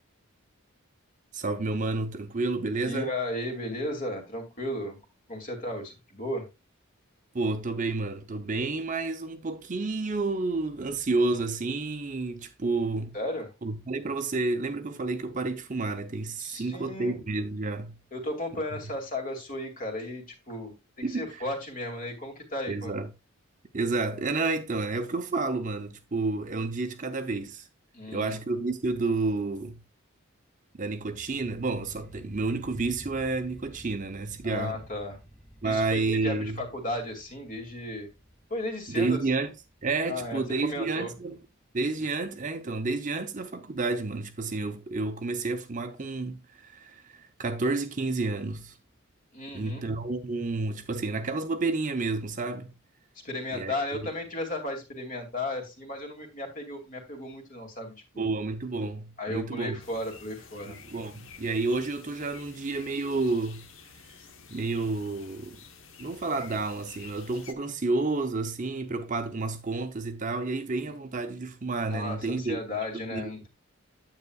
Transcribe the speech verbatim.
Salve, meu mano, tranquilo, E beleza? aí, beleza? Tranquilo? Como você tá, Wilson? De boa? Pô, tô bem, mano, tô bem, mas um pouquinho ansioso assim, tipo, Sério? pô, falei pra você, lembra que eu falei que eu parei de fumar, né? Tem cinco ou seis Sim, meses já. eu tô acompanhando essa saga sua aí, cara. E, tipo, tem que ser forte mesmo, né? E como que tá aí? Co- Exato, exato. É, não, então, é o que eu falo, mano, tipo, é um dia de cada vez. Eu acho que Hum, o vício do, da nicotina, bom, eu só tenho, meu único vício é nicotina, né? ah, Cigarro. tá. Isso foi desde a época de Mas faculdade, assim, desde... Foi desde cedo, desde assim. antes, é, Ah, é, tipo, você desde antes, comentou. desde antes, é, então, desde antes da faculdade, mano. Tipo assim, eu, eu comecei a fumar com catorze, quinze anos. Uhum. Então, tipo assim, naquelas bobeirinhas mesmo, sabe? E Experimentar, né? Eu aí, também tive essa fase de experimentar, assim, mas eu não me, me apegou, me apegou muito, não, sabe? Tipo, pô, muito bom, aí eu muito pulei bom, fora, pulei fora. muito bom. E aí hoje eu tô já num dia meio, meio, não vou falar down, assim, eu tô um pouco ansioso, assim, preocupado com umas contas e tal, e aí vem a vontade de fumar, né? Não Nossa, tem jeito. Tipo ansiedade, assim, né?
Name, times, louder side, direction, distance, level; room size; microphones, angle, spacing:
voice 1, 1.3-3.1 7.3-13.1 13.6-18.0 21.0-21.3 22.7-23.1 23.7-27.7 28.1-29.8 30.7-34.8 35.6-36.6 38.9-39.5 39.8-41.4 41.7-48.8 49.5-52.7 53.5-53.8 58.2-59.8 60.7-63.7 64.5-65.6 66.0-72.6 73.1-73.2, right 3 dB, 35° right, 0.7 m, -30 dB
voice 2, 2.8-5.0 5.3-6.5 13.1-13.5 16.4-17.2 18.1-22.9 27.9-28.4 34.4-35.2 35.6-38.1 38.5-39.2 40.1-41.1 49.3-49.8 53.2-58.3 59.2-60.8 71.9-73.5, left 1 dB, 40° left, 2.4 m, -35 dB
sound 1, 31.0-41.9, equal, ahead, 0.8 m, -51 dB
sound 2, 59.8-67.5, left 5 dB, 65° left, 1.1 m, -50 dB
9.5 x 8.0 x 2.3 m
head